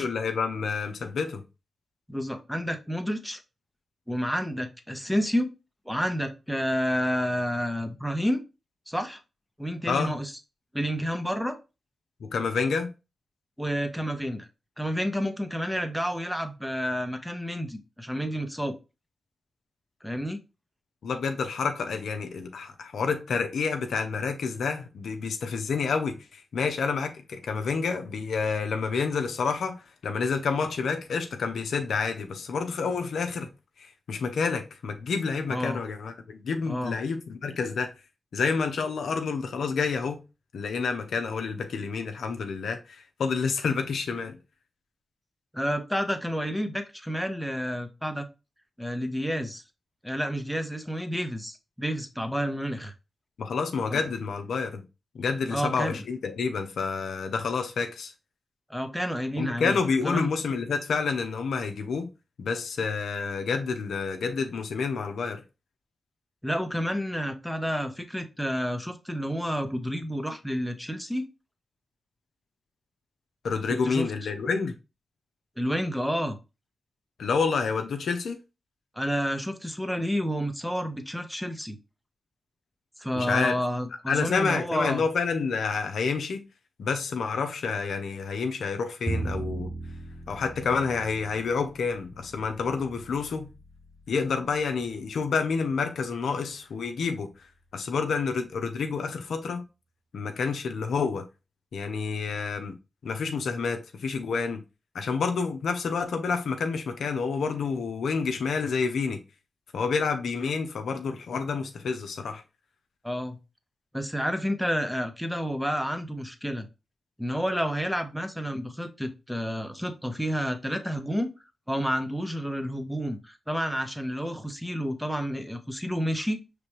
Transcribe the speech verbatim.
اللي هيبقى م- مثبته. بالظبط، عندك مودريتش وعندك اسينسيو وعندك آه، ابراهيم، صح؟ ومين تاني اه ناقص؟ بيلينجهام بره وكامافينجا. وكامافينجا. كامافينجا ممكن كمان يرجعه ويلعب آه، مكان مندي عشان مندي متصاب، فاهمني؟ والله بجد الحركة يعني الح- حوار الترقيع بتاع المراكز ده بي- بيستفزني قوي. ماشي انا معاك، ك- كامافينجا بي آه، لما بينزل الصراحة، لما نزل كام ماتش باك قشطة كان بيسد عادي، بس برضه في الاول وفي الاخر مش مكانك. ما تجيب لعيب مكانه اه، يا جماعة، ما تجيب اه، لعيب في المركز ده. زي ما ان شاء الله ارنولد خلاص جاي اهو، لقينا مكان اهو للباك اليمين الحمد لله. فاضل لسه الباك الشمال. آه، بتاع ده كانوا قايلين باك شمال، آه، بتاع ده آه، لدياز. آه، لا مش دياز، اسمه ايه؟ ديفيز. ديفيز بتاع بايرن ميونخ. ما خلاص، ما هو اه، جدد مع البايرن، جدد ل آه، كان سبعة وعشرين تقريبا، فده خلاص فاكس. اه كانوا قايلين هم كانوا عليه بيقولوا انما. الموسم اللي فات فعلا ان هم هيجيبوه، بس آه، جدد جدد موسمين مع البايرن. لا وكمان آه، بتاع ده فكرة، آه، شفت اللي هو رودريجو راح للتشيلسي؟ رودريجو كنت مين اللي شفت الوينج؟ الوينج؟ اه، لا والله هيودوه تشيلسي. انا شفت صورة ليه وهو متصور بتشيرت تشيلسي، مش عارف، انا فاظن ان سامع سامع ان هو هو فعلا هيمشي، بس ما اعرفش يعني هيمشي هيروح فين، او او حتى كمان هي هي هيبيعوه بكام. اصل ما انت برضو بفلوسه يقدر بقى يعني يشوف بقى مين المركز الناقص ويجيبه. اصل برضه ان رود- رودريجو اخر فترة ما كانش اللي هو يعني آم، ما فيش مساهمات، ما فيش اجوان، عشان برضه في نفس الوقت هو بيلعب في مكان مش مكانه، هو برضه وينج شمال زي فيني، فهو بيلعب بيمين، فبرضه الحوار ده مستفز الصراحة. اه بس عارف انت، آه، كده هو بقى عنده مشكلة، ان هو لو هيلعب مثلا بخطة آه، خطة فيها ثلاثة هجوم، هو ما عندوش غير الهجوم طبعا، عشان اللي هو خوسيلو، طبعا م- خوسيلو مشي،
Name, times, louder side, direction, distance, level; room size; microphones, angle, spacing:
voice 1, 0.0-1.4 9.9-10.1 12.2-12.9 21.0-29.8 30.0-33.5 33.8-37.9 38.3-40.2 40.5-44.4 53.4-54.8 55.1-58.1 59.4-62.1 62.4-65.4 73.4-74.7 77.2-78.4 83.1-83.6 84.1-86.4 86.8-89.7 90.3-93.5 94.1-97.3 97.7-99.6 100.1-101.2 101.7-102.7 103.0-104.6 104.9-109.2 109.7-112.4, left 5 dB, 80° left, 0.6 m, -29 dB
voice 2, 2.1-3.4 4.1-5.5 5.9-8.4 8.9-9.2 9.6-10.3 10.7-11.6 13.6-14.5 14.8-18.8 20.0-20.4 35.5-35.8 36.6-37.0 45.5-48.3 48.8-49.6 50.0-52.9 53.9-54.0 55.5-56.0 58.7-59.8 60.0-60.3 66.4-71.2 73.7-74.1 75.6-76.4 78.9-81.8 83.0-85.0 113.0-113.4 113.9-116.7 117.2-121.3 121.7-126.4, equal, ahead, 1.1 m, -30 dB
Bowed string instrument, 89.1-95.2, right 2 dB, 30° right, 0.8 m, -38 dB
5.1 x 3.3 x 3.1 m
supercardioid pair, 40°, 0 cm